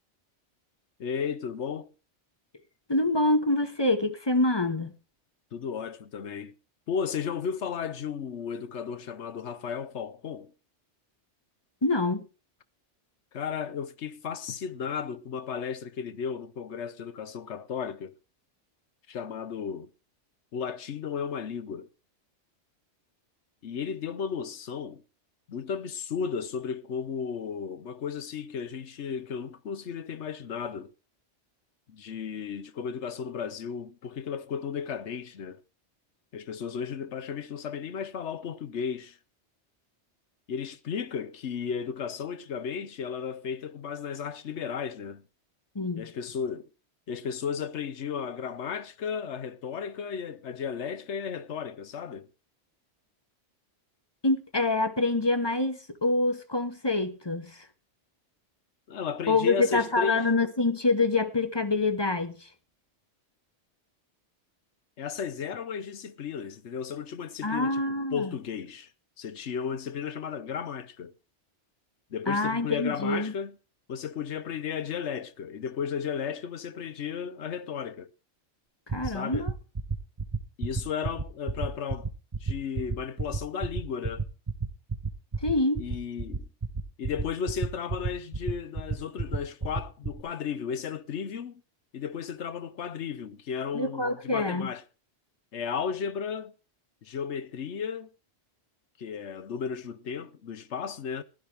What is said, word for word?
Ei, tudo bom? Tudo bom com você? O que que você manda? Tudo ótimo também. Pô, você já ouviu falar de um educador chamado Rafael Falcon? Não. Cara, eu fiquei fascinado com uma palestra que ele deu no Congresso de Educação Católica, chamado O Latim Não É Uma Língua. E ele deu uma noção muito absurda sobre como uma coisa assim que a gente, que eu nunca conseguiria ter imaginado de, de como a educação no Brasil, por que que ela ficou tão decadente, né? As pessoas hoje praticamente não sabem nem mais falar o português. E ele explica que a educação antigamente ela era feita com base nas artes liberais, né? E as Sim. pessoas, e as pessoas aprendiam a gramática, a retórica, e a, a dialética e a retórica, sabe? Em- É, aprendia mais os conceitos. Ela Ou aprendia você está essas falando três, no sentido de aplicabilidade? essas eram as disciplinas, entendeu? Você não tinha uma disciplina tipo Ah, português. Você tinha uma disciplina chamada gramática. Depois que você ah, concluía a entendi. gramática, você podia aprender a dialética. E depois da dialética, você aprendia a retórica, sabe? Caramba. E isso era para de manipulação da língua, né? Sim. E, e depois você entrava nas, de, nas outras, nas quatro, do quadrivium. Esse era o trivium, e depois você entrava no quadrivium, que E eram qual de que é? matemática. É álgebra, geometria, que é números no tempo, no espaço, né?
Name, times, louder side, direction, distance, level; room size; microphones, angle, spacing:
voice 1, 1.0-1.9 5.5-6.5 6.9-10.5 13.3-18.1 19.1-19.9 20.5-21.9 23.6-25.0 25.5-30.9 31.9-35.6 36.3-39.2 40.5-45.2 46.0-46.7 47.1-52.3 58.9-60.2 65.0-67.8 68.1-68.9 69.2-71.1 72.1-73.6 73.9-78.1 79.0-79.5 80.6-82.1 82.4-84.3 85.8-86.5 87.0-91.6 91.9-94.8 95.5-96.5 97.0-98.1 99.0-101.2, left 7 dB, 75° left, 1.2 m, -34 dB
voice 2, 2.9-4.9 11.8-12.3 45.7-46.1 54.2-57.7 59.3-62.5 67.4-68.3 72.3-73.3 78.9-79.5 85.4-85.8 93.7-94.7, left 2 dB, 25° left, 1.0 m, -26 dB
sound 1, 78.9-90.2, right 4 dB, 25° right, 1.0 m, -29 dB
15.5 x 12.0 x 3.4 m
omnidirectional pair, 1.2 m